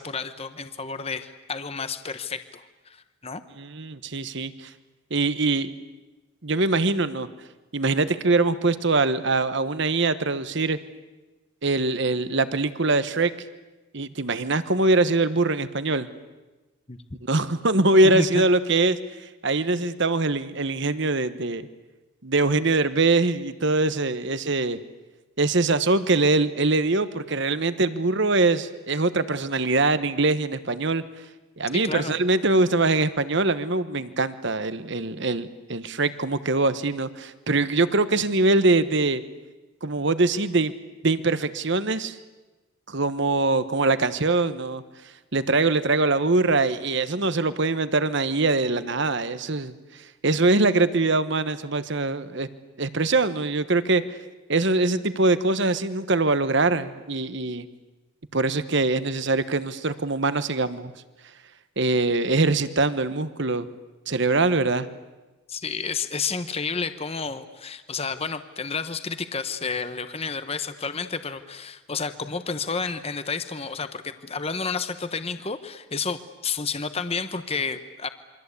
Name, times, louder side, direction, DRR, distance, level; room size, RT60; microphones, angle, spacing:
voice 1, 0.0-3.4 16.9-17.0 18.1-18.5 31.7-32.2 65.5-78.1, left 5 dB, 30° left, 10 dB, 1.1 m, -31 dB
voice 2, 3.5-4.7 5.1-5.7 6.4-7.3 7.7-10.8 11.6-13.3 13.9-16.1 17.3-19.0 19.4-21.7 22.2-24.8 25.4-31.0 31.6-39.2 39.8-40.7 41.0-42.2 42.9-44.8 45.3-52.5 52.8-54.0 54.5-57.7 58.3-60.9 61.8-63.7 64.1-64.9, right 3 dB, 55° right, 13 dB, 1.2 m, -23 dB
28.0 x 24.0 x 8.4 m, 1.1 s
head